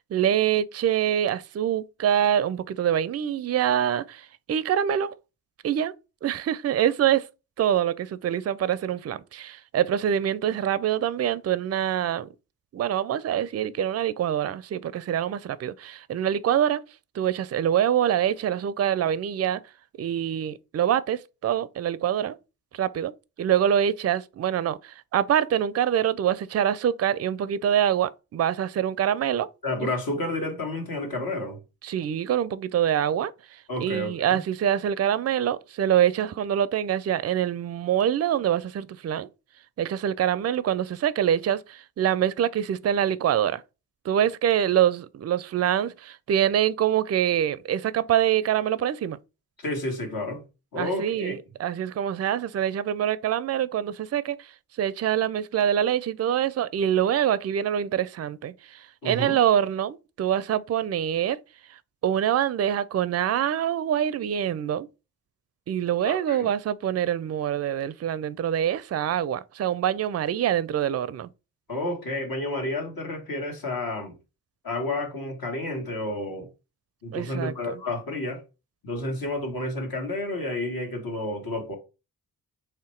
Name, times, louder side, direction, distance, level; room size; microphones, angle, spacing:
voice 1, 0.1-5.1 5.6-5.9 6.2-7.3 7.6-12.3 12.7-16.8 17.2-19.6 20.0-22.4 22.7-23.1 23.4-29.5 31.8-33.3 33.8-39.3 39.8-43.6 44.1-49.2 50.8-54.4 54.8-61.4 62.0-64.9 65.7-71.3 77.1-77.7, right 10 dB, 40° right, 0.4 m, -25 dB
voice 2, 29.6-31.6 33.7-34.4 49.6-50.4 50.7-51.4 59.0-59.4 66.1-66.5 71.7-74.1 74.6-76.5 77.0-78.4 78.8-81.8, left 1 dB, 60° left, 1.6 m, -30 dB
3.3 x 2.8 x 4.4 m
cardioid pair, 45°, 39 cm